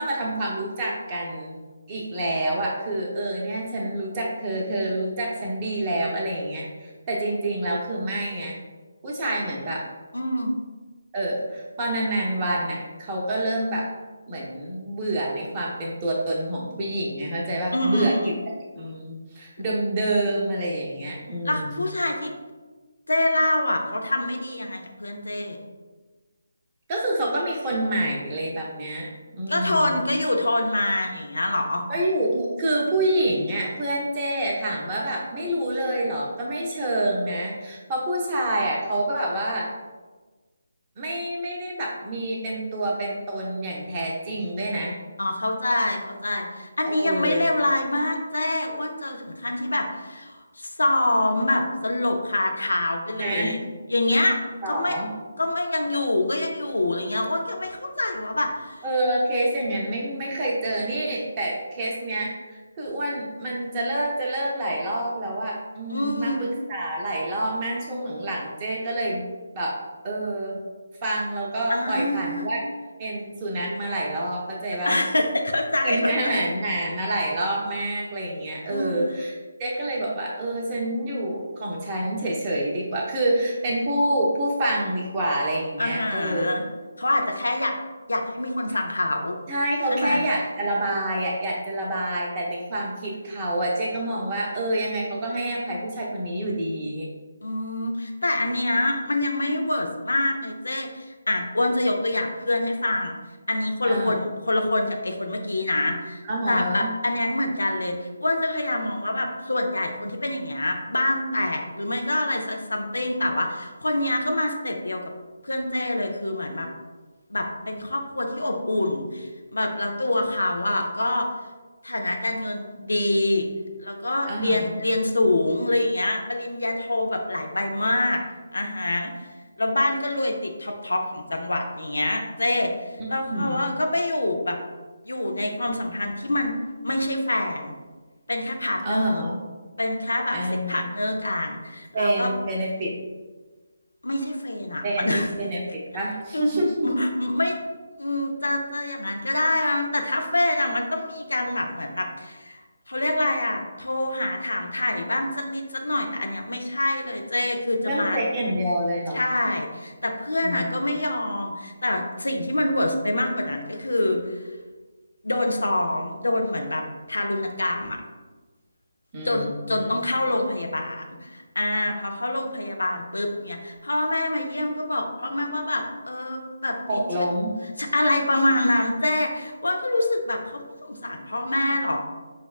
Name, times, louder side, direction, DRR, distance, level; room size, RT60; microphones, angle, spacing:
voice 1, 0.0-1.6 1.9-8.6 9.0-9.8 11.1-13.9 14.3-18.3 18.8-21.8 26.9-29.1 29.3-30.0 31.9-39.7 41.0-45.0 46.9-47.5 53.2-53.5 54.6-55.1 58.8-69.2 69.5-69.8 70.0-70.6 71.0-72.6 73.0-75.0 75.8-79.3 79.6-86.5 89.5-97.1 103.9-104.2 106.3-106.9 124.3-124.7 133.3-133.6 138.8-139.4 140.3-140.9 141.9-142.9 144.8-146.9 157.8-159.2 160.4-160.7 169.1-169.9 176.9-177.5, right 1 dB, 25° right, -4 dB, 0.7 m, -27 dB
voice 2, 10.1-10.5 17.7-18.3 21.4-22.3 23.1-25.6 29.5-31.8 45.2-53.6 53.9-54.4 54.7-55.0 55.4-58.8 65.9-66.4 71.7-72.5 74.8-76.5 78.7-78.9 85.8-86.6 87.0-87.8 88.1-89.4 89.9-90.2 97.4-103.2 103.5-115.0 115.4-116.7 117.3-121.3 121.8-123.5 123.8-128.2 128.5-132.7 133.1-134.6 135.0-136.5 136.8-137.7 138.3-139.2 139.8-142.3 144.0-145.3 146.3-146.5 146.8-147.6 148.0-158.2 159.1-164.4 165.2-168.0 169.2-177.3 177.8-182.0, left 1 dB, 85° left, 3 dB, 0.5 m, -25 dB
4.9 x 2.1 x 2.3 m, 1.3 s
figure-of-eight pair, 160°, 0 cm